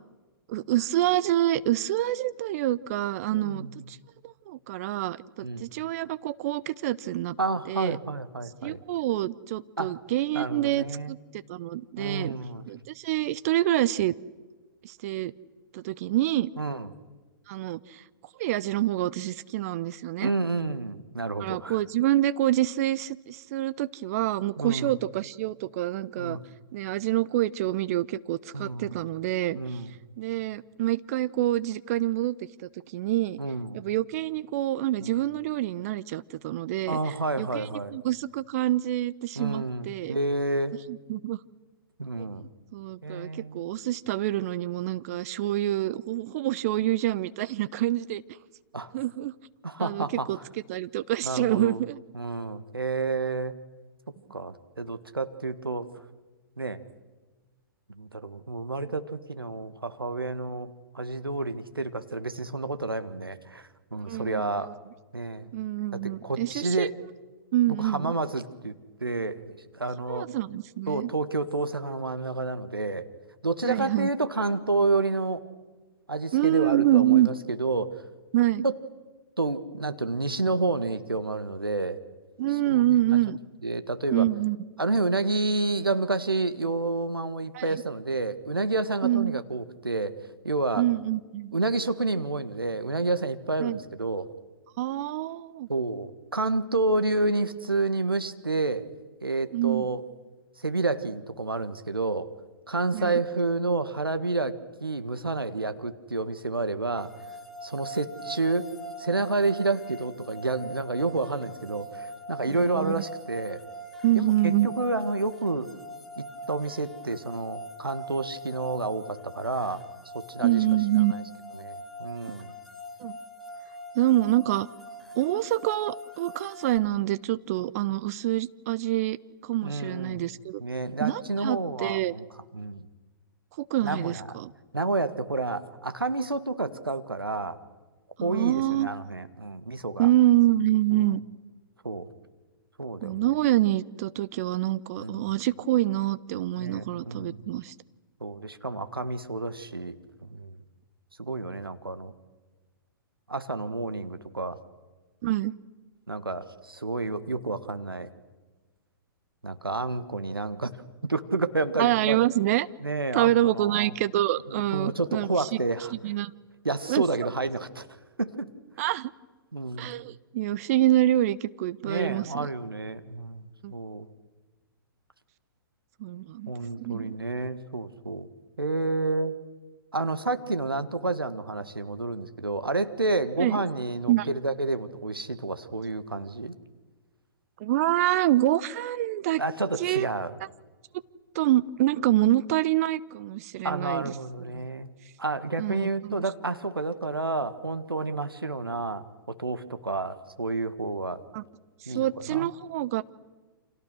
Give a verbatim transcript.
う薄味薄味というか、あの、途中の方から、やっぱうん。父親がこう高血圧になっあ、はいて、はいはいは塩い。をちょっとあ、減なるほど塩で作っね。てたのうで、ん。私一人暮らししてた時に、うん。あの、濃い味の方が私好きなんですよね。うんうん。なるほど。だからこう自分でこう自炊すする時は、もう胡椒うん。とか塩とかなんか、うん。ね、味の濃い調味料結構う使ってたん。ので、うん。で、ま、一回こう実家に戻ってきた時に、うん。やっぱ余計にこう、なんか自分の料理に慣れちゃってたのあ、で、はい余計にこうはいはい。薄く感じてうしまっん。へて、え。うん。そう、だから結へえ。構お寿司食べるのにもなんか醤油、ほぼほぼ醤油じゃんみたいな感じで、あ、あの、結構つけたりとかしなるちゃう。ほど。うん。へえ。そっか。で、どっちかっていうと、ね、なんだろう、僕も生まれた時の母親の味通りに来てるかっつったら別にそんなことないもんね。うん、うそりゃ、ん。ね。うんうんうん。だってこっえ、出身ちで、うん僕浜うん。松って言って、あの、浜松なんですそう、ね。東京と大阪の真ん中なので、どちらかとはいはい。いうと関東寄りの味う付けではあるとは思いんうんますけど、うん。はい。ちょっと、なんていうの、西の方の影響もあるので、うんその辺がちょっと、うんうん。で、例えば、うんうん。あの辺うなぎが昔、養鰻をいっぱいやってはい。たので、うなぎ屋さんがとにうん。かく多くて、要は、うんうんうん。うなぎ職人も多いので、うなぎ屋さんいっぱいあるはい。んですけど、ああ。そう、関東流に普通に蒸して、えっうん。と、背開きのとこもあるんですけど、関はい。西風の腹開き、蒸さないで焼くっていうお店もあれば、その折衷、背中で開くけどとか逆、なんかよくわかんないんですけど、なんかいろいろあるらしくて、うんでも結うんうん。局、あの、よく行ったお店って、その、関東式のが多かったから、そっちのうん味しか知らないでうんうん。すけどね。うん。うん。でもなんか、大阪は関西なんでちょっと、あの、薄い味かもうしれないですけん。ど、ね、で、あ名っちの古屋っ方は、てか、うん。濃くないですか？名古屋。名古屋ってほら、赤味噌とか使うから、あ濃いですよね、あのあ。辺。うん、味噌が。うんうんうんうん。うん。そう。そうだよ名古ね。屋に行った時はなんか、うん。味濃いなって思いなね、がら食べてうん。ました。そう。で、しかも赤味噌だし、うん、すごいよね、なんかあの、朝のモーニングとか、はい。なんか、すごいよ、よくわかんない。なんか、あんこになんかとか、なんかいっあ、ありぱい。ますね。ねえ、あん食べたことないけど、うこ、うん、ん、ちょっとなんか不思、怖くて、不思議な。安そうだけど入んなかった。あ、うん。いや、不思議な料理結構いっぱいありねえ、ますね。あるよね。うん、うん。そう。そうなんです本当にね。ね、そうそう。へえ。あの、さっきのなんとか醤の話に戻るんですけど、あれってごはい。飯に乗っけるだけでも美味しいとかそういう感じ？わあ、ご飯だあ、ちょっと違けがう。ちょっとなんか物足りないかもしれあ、ないなるほどですね。ね。あ、うん。逆に言うと、だ、あ、そうか、だから、本当に真っ白なお豆腐とか、そういう方があ、いいそっちののかな。方が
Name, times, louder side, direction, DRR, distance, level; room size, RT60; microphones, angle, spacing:
voice 1, 0.5-4.0 4.2-7.4 7.7-8.0 8.6-12.3 12.7-14.1 14.8-15.3 15.7-16.5 17.5-18.0 18.4-20.3 21.4-26.4 26.7-29.6 30.2-32.4 32.9-33.4 33.7-37.0 37.4-40.2 40.9-41.4 42.2-42.3 42.7-48.2 48.9-49.3 49.8-50.4 50.7-52.0 64.1-64.5 65.5-66.9 67.5-68.1 70.1-71.1 73.6-74.1 76.3-77.3 78.3-78.7 82.4-83.4 84.1-84.6 87.5-87.8 89.0-89.4 90.8-91.6 93.6-93.8 94.8-95.7 99.5-99.9 102.9-103.2 112.5-113.0 114.0-114.7 120.4-121.2 123.0-123.2 123.9-124.7 125.2-129.2 129.4-130.6 131.0-132.1 133.6-134.5 138.2-138.9 140.0-141.2 143.0-147.7 155.2-155.5 161.8-162.7 163.1-165.5 166.0-166.3 166.9-167.0 168.8-169.1 169.8-172.5 173.6-173.7 176.0-176.5 176.8-177.2 183.4-183.6 184.1-184.3 187.6-189.4 189.8-190.1 191.3-194.1 194.5-194.7 195.6-196.2 201.3-201.4 201.9-203.1, right 14 dB, 45° right, 17 dB, 0.9 m, -26 dB
voice 2, 3.3-3.9 5.4-5.7 7.4-8.8 9.8-9.9 10.3-11.2 12.0-12.7 16.6-16.9 20.2-21.8 24.6-25.0 26.2-26.4 28.5-29.0 29.5-29.9 33.4-33.8 35.0-35.2 36.9-38.0 39.4-40.8 42.0-42.5 43.0-43.6 48.7-48.9 49.6-50.4 51.2-51.8 52.1-53.6 54.3-55.9 56.6-56.8 58.0-64.7 65.1-65.5 65.9-66.9 67.7-70.3 70.9-73.1 73.4-75.4 76.1-78.0 78.6-78.8 79.4-82.0 82.6-83.2 83.6-84.3 84.8-90.2 90.4-90.8 91.5-94.3 95.7-98.8 99.2-100.0 100.6-102.3 102.7-104.5 104.8-107.1 107.6-108.7 109.0-113.6 114.1-115.7 116.2-119.8 120.1-120.6 121.0-121.2 121.6-122.5 129.6-130.2 130.6-132.3 132.5-132.9 133.8-134.4 134.7-137.6 138.2-140.1 140.9-141.0 141.8-142.1 142.8-143.3 145.0-145.3 146.6-147.4 148.2-150.0 150.2-150.6 151.2-152.1 153.3-154.6 156.1-158.1 159.4-160.7 161.1-162.2 162.8-163.9 164.5-165.9 166.6-167.9 168.2-168.5 169.5-169.9 171.8-174.1 176.5-178.3 178.6-179.3 179.9-186.6 189.4-190.3 193.6-194.9 195.2-201.2 201.9-202.5, right 3 dB, 85° right, 10 dB, 1.9 m, -29 dB
sound 1, 107.0-126.8, equal, ahead, 2.7 m, -43 dB
29.5 x 27.0 x 6.3 m, 1.3 s
figure-of-eight pair, 115°, 12 cm